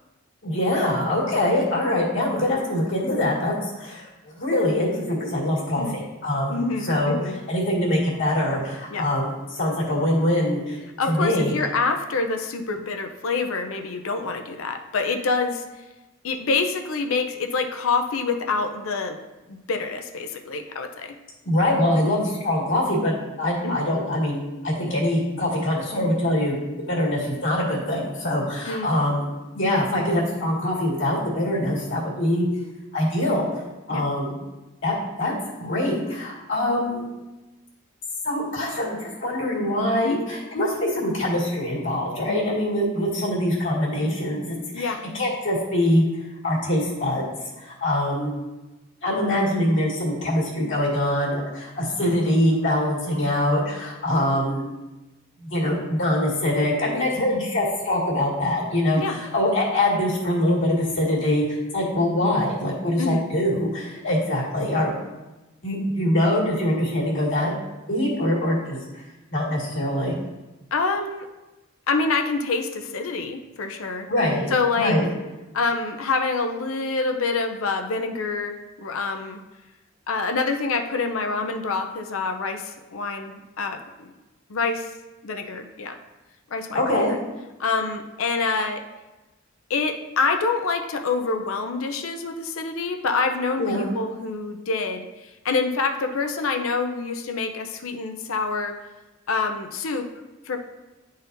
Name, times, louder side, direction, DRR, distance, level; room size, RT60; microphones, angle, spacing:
voice 1, 0.4-4.1 4.4-7.2 7.5-11.5 21.4-29.3 29.5-32.4 32.9-33.5 33.9-34.4 34.8-35.3 35.6-37.1 38.2-46.0 46.4-47.3 47.6-48.3 49.0-54.6 55.4-64.9 65.6-67.5 67.9-68.8 69.3-70.1 74.1-74.5 74.8-75.1 86.7-87.1 93.5-93.9, left 1 dB, 60° left, -4 dB, 1.9 m, -23 dB
voice 2, 6.5-7.4 8.9-9.1 11.0-15.6 16.2-19.2 19.5-21.1 23.6-23.8 28.7-28.9 33.9-34.1 40.0-40.2 44.7-45.0 59.0-59.2 63.0-63.3 70.7-71.3 71.9-74.1 74.5-75.0 75.5-79.4 80.1-84.1 84.5-84.9 85.2-86.0 86.5-87.2 87.6-88.8 89.7-95.1 95.4-98.8 99.3-100.1 100.5-100.6, left 4 dB, 85° left, 6 dB, 0.6 m, -26 dB
10.5 x 4.0 x 2.6 m, 1.1 s
head